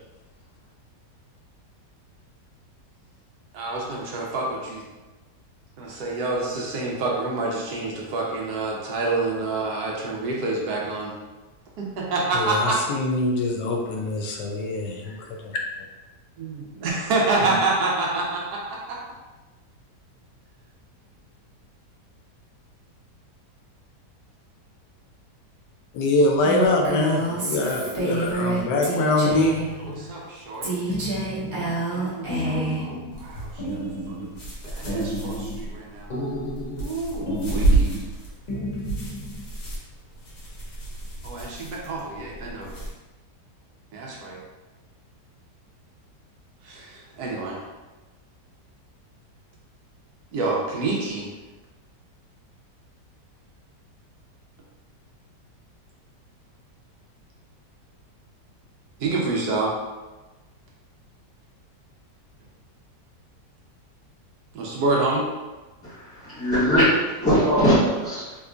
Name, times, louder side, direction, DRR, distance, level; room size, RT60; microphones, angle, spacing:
voice 1, 3.5-4.8 5.8-11.1 11.8-12.8 16.4-19.0 27.4-28.0 29.8-30.9 31.3-33.5 34.1-34.3 34.6-36.1 36.8-38.0 41.2-42.8 43.9-44.4 46.6-47.6 50.3-51.3 59.0-59.7 64.5-65.3, right 3 dB, 70° right, -2 dB, 1.1 m, -28 dB
voice 2, 12.3-15.6 17.4-17.5 25.9-29.6, left 2 dB, 85° left, 1 dB, 1.2 m, -24 dB
Female speech woman speaking, 26.4-29.7 30.6-32.9, right 2 dB, 50° right, 0.9 m, -28 dB
Wobble Telephone, 29.3-30.1 30.9-31.8 32.3-33.2 33.6-34.4 34.9-35.7 36.1-36.9 37.3-38.1 38.5-39.4, equal, 40° left, 0.6 m, -32 dB
sound 1, 33.1-42.9, right 2 dB, 65° left, 1.3 m, -30 dB
voice 3, 65.8-68.3, equal, 10° left, -16 dB, 0.9 m, -21 dB
3.4 x 3.0 x 2.4 m, 1.2 s
omnidirectional pair, 1.8 m